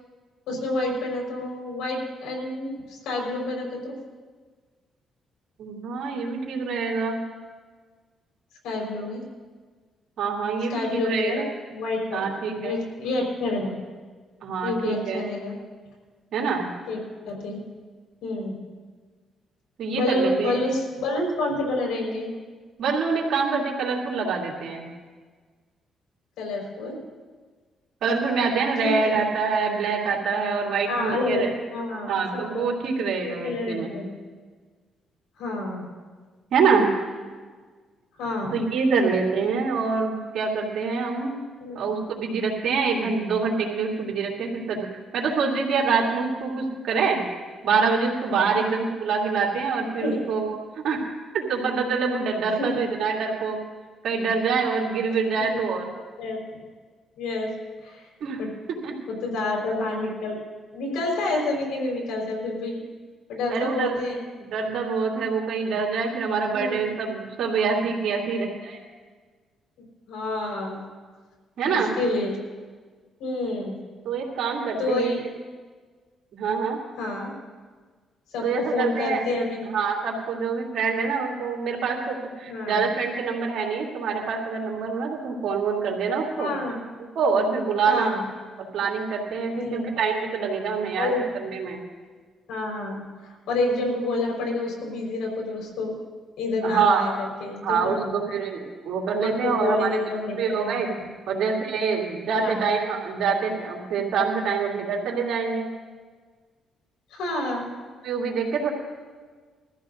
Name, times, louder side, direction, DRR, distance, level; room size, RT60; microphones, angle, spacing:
voice 1, 0.5-3.9 8.6-9.2 10.7-11.4 11.7-12.3 12.6-13.8 14.6-15.5 16.9-17.0 17.3-17.6 18.2-18.6 19.9-22.3 26.4-27.0 28.8-29.2 30.9-32.7 33.2-34.1 35.4-35.8 38.2-38.6 41.6-41.8 48.5-48.7 50.0-50.2 52.6-52.8 55.5-55.9 56.2-56.4 57.2-57.5 57.8-58.1 58.4-58.5 59.1-60.4 60.7-62.8 63.3-64.2 66.5-66.8 68.3-68.6 70.1-70.8 71.7-72.4 73.2-73.8 74.8-75.2 77.0-77.3 78.3-79.6 82.5-82.8 86.4-86.8 87.9-88.2 89.6-89.9 91.0-91.2 92.5-96.0 96.4-98.1 99.2-100.8 102.3-102.6 107.1-107.7, left 2 dB, 85° left, -1 dB, 4.7 m, -28 dB
voice 2, 5.6-7.2 10.2-11.4 12.1-12.8 14.4-15.2 16.3-16.6 19.8-20.5 22.8-24.8 28.0-31.5 32.1-33.9 36.5-36.9 38.5-41.3 41.7-44.9 45.1-47.2 47.6-51.0 51.3-53.6 54.0-55.8 58.2-58.4 58.8-59.0 63.5-63.9 64.5-68.8 71.6-71.9 74.0-75.1 76.3-76.8 78.4-79.3 79.7-86.5 87.1-88.2 88.6-91.8 96.6-97.1 97.6-99.9 100.4-100.9 101.3-105.7 108.0-108.7, right 5 dB, 70° right, -2 dB, 2.9 m, -25 dB
22.5 x 14.5 x 2.6 m, 1.5 s
cardioid pair, 90°, 0 cm